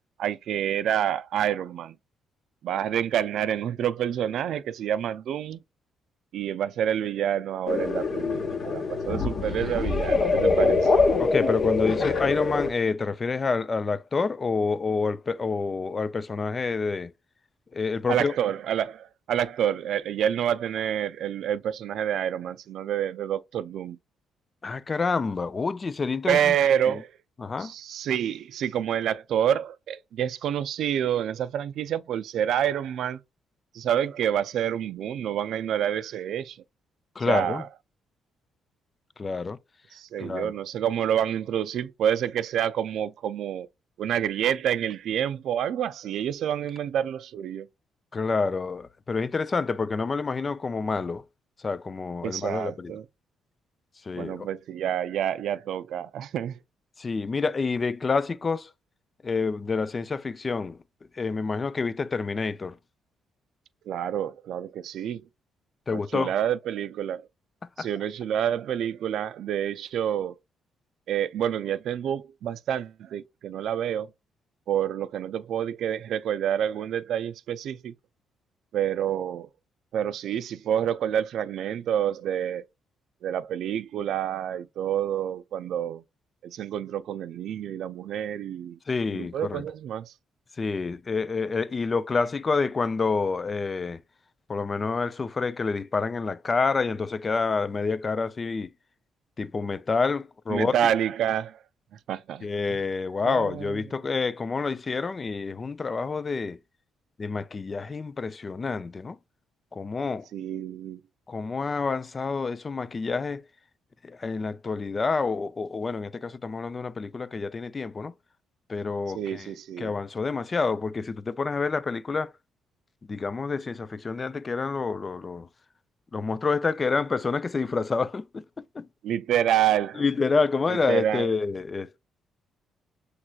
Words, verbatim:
al que era Iron Man. Va a reencarnar en otro personaje que se llama Doom y va a ser el villano ahora en la película. Pasó de superhéroe a villano, ¿qué te parece? Ok, pero cuando dices Iron Man, eh, ¿te refieres al, al actor o, o, al, pe- o al personaje de... eh, el Al propio... actor, al, al actor. Eh, Ya él no va a tener el, el personaje de Iron Man, sino de, de Doctor Doom. Ah, caramba. Uy, sería Pero interesante. Ajá. sí, sí, como el actor eh, ya es conocido en esa franquicia por ser Iron Man, tú sabes que va a ser un boom, no van a ignorar ese hecho. O Claro, sea, claro, sé yo, claro. no sé cómo lo van a introducir, puede ser que sea como, como una grieta en el tiempo, algo así, ellos se van a inventar lo suyo. Claro, pero es interesante porque no me lo imagino como malo, o sea, como el malo de la película. Exacto. Sí, Bueno, o- pues sí, ya, ya, ya toca. sí, mira, y de clásicos eh, de la ciencia ficción, eh, me imagino que viste Terminator. Claro, claro que sí. ¿Te Una gustó? chulada de película. Sí, una chulada de película. De hecho, eh, bueno, ya tengo bastante que no la veo, por lo que no te puedo di que recordar algún detalle específico, pero, pero sí, sí puedo recordar fragmentos de, de la película y todo, cuando él se encontró con el niño y la mujer y un Sí, grupo de correcto. cosas más. Sí, eh, eh, eh, y lo clásico de cuando eh, por lo menos él sufre que le disparan en la cara y entonces queda media cara así tipo metal robótico. Metallica. Que, wow, yo he visto eh, cómo lo hicieron y es un trabajo de, de maquillaje impresionante, ¿no? Cómo, Sí, cómo ha avanzado esos maquillajes eh, en la actualidad, o, o- o bueno, en este caso estamos hablando de una película que ya tiene tiempo, ¿no? Pero sí, sí, que, que sí. avanzó demasiado, porque si tú te pones a ver la película, digamos, de ciencia ficción de antes, que eran los, los, los, los monstruos estas que eran personas que se disfrazaban, Literal, literal, ¿cómo era? literal. Este,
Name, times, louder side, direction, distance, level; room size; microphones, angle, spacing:
voice 1, 0.2-2.0 2.6-5.6 6.3-10.9 18.1-24.0 26.3-27.1 27.6-33.2 33.7-36.6 37.3-37.7 39.9-43.7 44.0-47.7 52.2-53.0 54.1-56.6 63.9-65.2 65.9-67.3 67.8-70.4 71.1-74.1 74.7-77.9 78.7-79.5 79.9-82.6 83.2-86.0 86.4-88.8 89.1-90.1 100.5-101.6 102.1-102.5 103.2-103.8 110.3-111.0 119.1-119.9 129.0-130.0 130.7-131.3, right 9 dB, 75° right, 0.4 m, -28 dB
sound 1, 7.7-12.7, left 4 dB, 50° left, 0.9 m, -24 dB
voice 2, 11.2-17.1 17.7-18.4 24.6-26.5 26.9-27.0 27.4-27.7 37.2-37.6 39.2-39.6 40.2-40.5 48.1-51.2 51.6-52.9 54.0-54.5 57.0-58.7 59.2-60.8 61.1-62.8 65.9-66.3 67.6-67.9 88.9-89.6 90.6-94.0 94.5-98.7 99.4-100.7 102.4-106.6 107.2-109.2 109.7-110.3 111.3-113.4 114.0-118.1 118.7-122.3 123.1-125.5 126.1-128.9 130.0-132.0, left 4 dB, 35° left, 0.3 m, -28 dB
6.0 x 3.2 x 2.3 m
cardioid pair, 90°, 0 cm